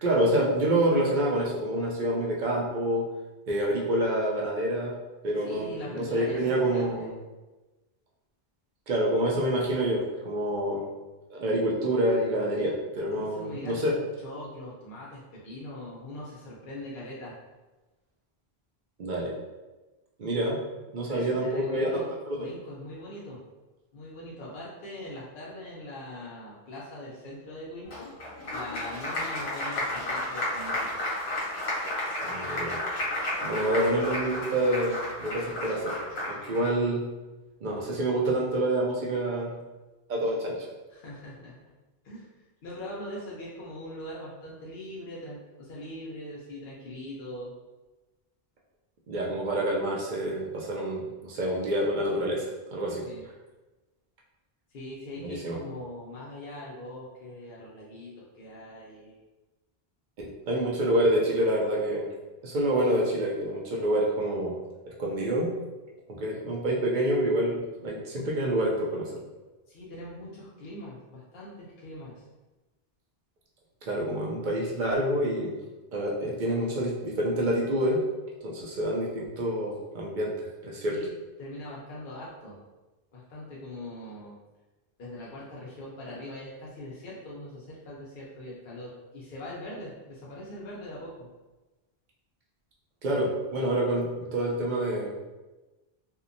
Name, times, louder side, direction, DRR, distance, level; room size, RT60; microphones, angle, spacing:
voice 1, 0.0-3.0 3.5-4.9 5.2-7.1 8.9-10.9 11.3-13.9 19.0-19.3 20.2-20.6 20.9-21.9 22.3-22.5 32.2-32.8 33.4-35.9 36.3-37.0 37.6-39.5 40.1-40.6 49.1-53.0 55.2-55.6 60.5-62.1 62.4-64.6 64.9-65.5 66.2-69.1 73.9-75.5 75.9-78.0 78.4-80.3 80.6-81.0 93.0-95.2, right 1 dB, 55° right, -3 dB, 0.6 m, -27 dB
voice 2, 5.4-7.1 13.1-13.9 14.2-17.3 21.1-22.1 22.4-23.4 23.9-28.1 28.5-30.9 40.9-41.5 42.0-42.3 42.6-47.5 53.0-53.3 54.7-59.2 69.7-72.2 80.9-81.1 81.4-82.6 83.1-84.4 85.0-91.3, left 1 dB, 60° left, -5 dB, 0.7 m, -41 dB
Applause, 27.9-36.6, left 1 dB, 80° left, 1.1 m, -32 dB
2.7 x 2.1 x 2.5 m, 1.1 s
omnidirectional pair, 1.1 m